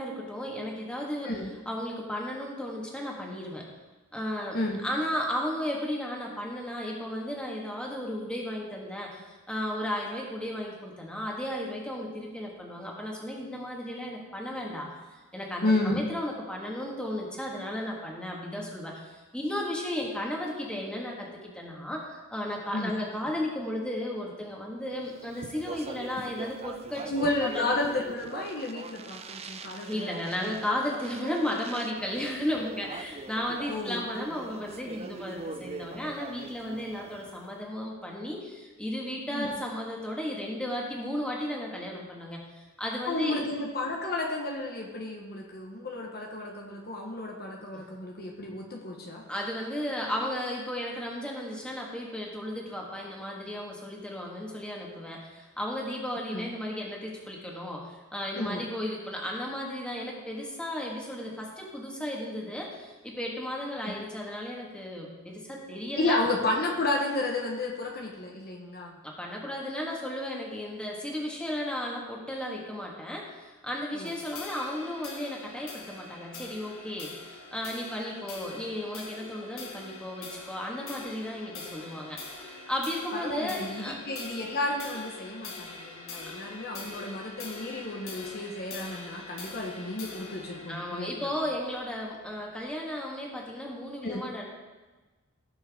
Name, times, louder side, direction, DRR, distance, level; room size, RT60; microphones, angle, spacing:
voice 1, 0.0-1.3 1.7-3.7 4.1-14.9 15.3-27.1 27.4-27.6 29.8-43.3 47.7-47.9 49.3-66.2 69.0-82.4 82.7-84.0 86.2-86.4 90.7-94.5, left 1 dB, 5° left, -2 dB, 1.7 m, -34 dB
voice 2, 15.6-16.0 22.7-22.9 27.1-30.5 33.7-34.1 39.3-39.5 43.1-49.2 56.3-56.5 58.3-58.6 63.8-63.9 66.0-69.0 73.9-74.1 83.1-91.3 94.0-94.2, left 2 dB, 50° left, 0 dB, 1.3 m, -32 dB
Speech, 25.1-37.5, right 3 dB, 30° right, 0.5 m, -42 dB
sound 1, 74.1-92.7, left 3 dB, 70° left, 1.7 m, -44 dB
17.0 x 6.2 x 3.7 m, 1.2 s
head